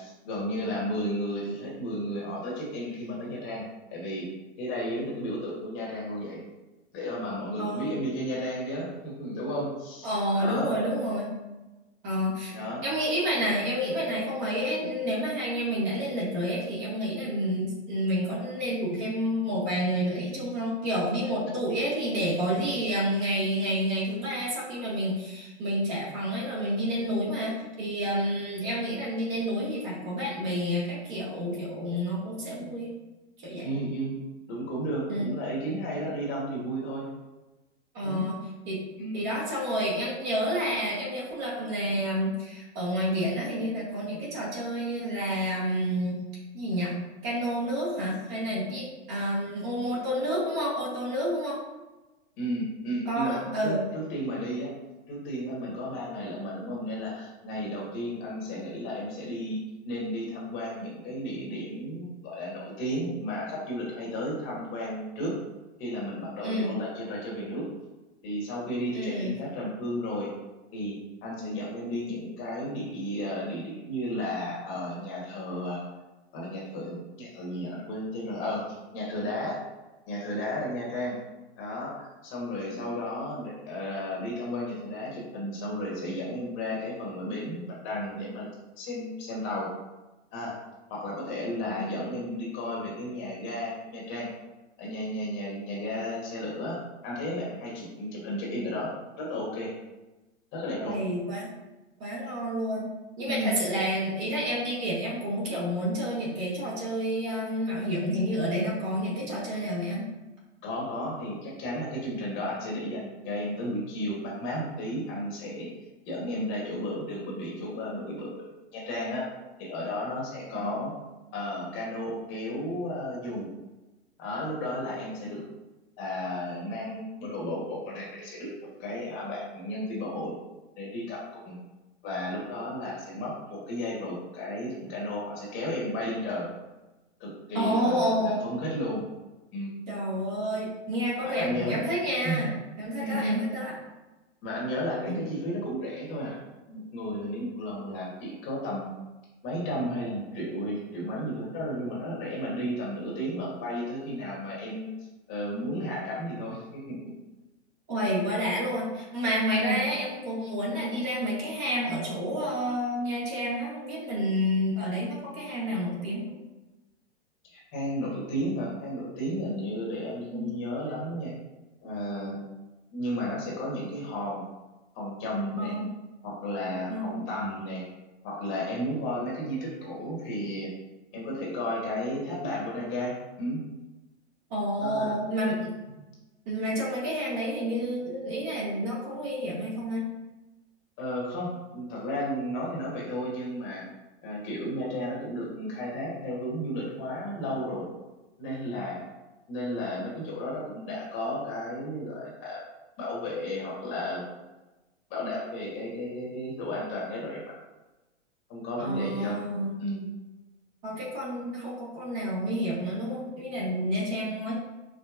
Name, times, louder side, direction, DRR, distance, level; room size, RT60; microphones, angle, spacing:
voice 1, 0.0-3.6 3.9-4.3 4.6-6.4 6.9-10.7 12.5-12.8 33.6-34.2 34.5-37.1 38.0-38.2 39.0-39.2 52.4-54.7 55.1-59.6 59.8-65.3 65.8-67.6 68.2-70.3 70.7-71.0 71.2-75.8 76.3-79.6 80.1-81.2 81.6-88.5 88.8-89.7 90.3-90.5 90.9-94.3 94.8-99.7 100.5-101.0 103.3-103.5 110.6-115.7 116.0-118.3 118.7-119.3 119.6-120.9 121.3-123.5 124.2-125.4 126.0-130.4 130.8-131.6 132.0-136.5 137.2-139.0 139.5-139.8 141.2-141.8 142.2-142.4 143.0-143.4 144.4-146.4 146.7-148.9 149.4-154.9 155.3-157.1 159.5-159.8 167.4-171.3 171.8-172.4 172.9-174.4 174.9-175.7 176.2-177.9 178.2-180.7 181.1-183.6 184.8-185.6 191.0-191.5 191.7-193.8 194.2-197.8 198.4-199.0 199.5-202.6 203.0-204.3 205.1-207.6 208.5-209.4 209.8-210.0, equal, 35° left, -4 dB, 1.2 m, -33 dB
voice 2, 7.6-8.0 10.0-11.3 12.0-32.9 33.4-33.7 35.1-35.3 37.9-38.4 38.6-38.8 39.1-46.2 46.5-47.0 47.2-51.6 53.0-53.8 66.4-66.7 68.9-69.3 91.7-91.9 100.8-101.5 102.0-102.9 103.2-110.0 120.5-120.8 137.5-138.4 139.9-142.5 142.8-143.7 145.1-145.2 157.9-166.3 170.3-170.5 175.6-175.8 176.9-177.3 184.5-185.7 186.5-190.0 208.8-209.7 210.8-214.6, equal, 35° right, -4 dB, 1.3 m, -29 dB
4.9 x 2.2 x 2.4 m, 1.1 s
hypercardioid pair, 115°, 35 cm